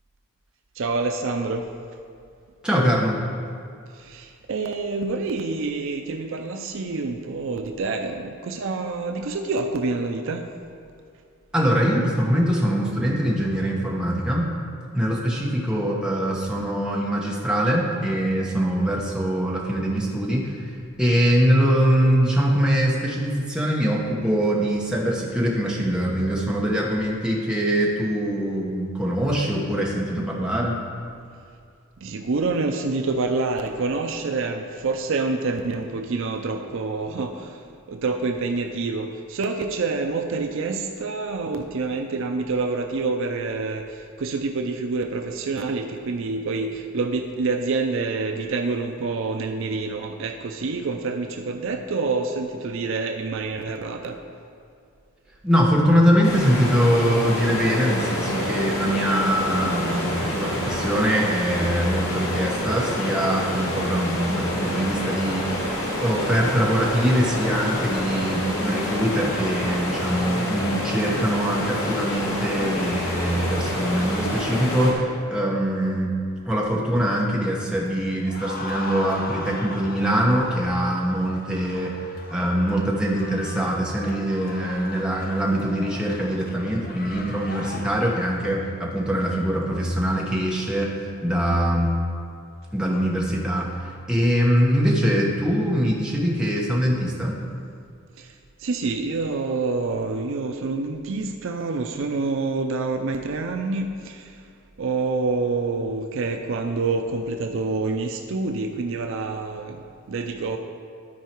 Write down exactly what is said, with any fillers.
Ciao Alessandro. Ciao Carlo. Eh, vorrei che mi parlassi un po' di te. Cosa, di cosa ti occupi nella vita? Allora, io in questo momento sono uno studente di ingegneria informatica, nello specifico eh, sono in magistrale e sono verso la fine dei miei studi e nello- diciamo come specializzazione mi occupo di cyber security e machine learning. Sono degli argomenti che tu conosci oppure hai sentito parlare? Di sicuro ne ho sentito parlare, conoscere forse è un termine un pochino troppo, troppo impegnativo, solo che c'è molta richiesta ultimamente in ambito lavorativo per eh, questo tipo di figure professionali e che quindi poi l'obiet- le aziende vi tengono un po' nel mirino. È così? Confermi ciò che ho detto o ho sentito dire in maniera errata? No, fortunatamente ho sentito dire bene, nel senso che la mia, la professione è molto richiesta, sia appunto da un, dal punto di vista di offerte lavorative, sia anche di recruiter che diciamo mh, cercano anche attivamente le, le persone. Nello specifico ehm, ho la fortuna anche di, essere, di, di star studiando al Politecnico di Milano, che ha molte eh, molte aziende interessate sia nei- nella- nell'ambito di ricerca direttamente, quindi intrauniversitario, che anche appunto nella figura professionale che esce da- dall'università. E mh, invece tu mi dicevi che sei un dentista? Sì, sì, io, io sono un dentista, lo sono da ormai tre anni, ho- che è quando ho completato i miei studi, quindi ora dedico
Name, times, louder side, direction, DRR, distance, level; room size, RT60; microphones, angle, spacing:
voice 1, 0.8-1.7 3.9-10.5 32.0-54.2 98.2-98.3 98.6-104.4 104.8-110.6, right 3 dB, 60° right, 5 dB, 0.5 m, -27 dB
voice 2, 2.6-3.2 11.5-14.5 14.9-20.7 21.0-30.8 55.4-76.1 76.5-81.9 82.3-92.0 92.7-93.7 94.1-97.4, equal, 5° right, -4 dB, 1.1 m, -23 dB
sound 1, 56.2-74.9, left 1 dB, 70° left, 1.7 m, -28 dB
sound 2, 77.7-88.2, left 2 dB, 40° left, 0.7 m, -38 dB
12.5 x 4.7 x 4.5 m, 2.4 s
head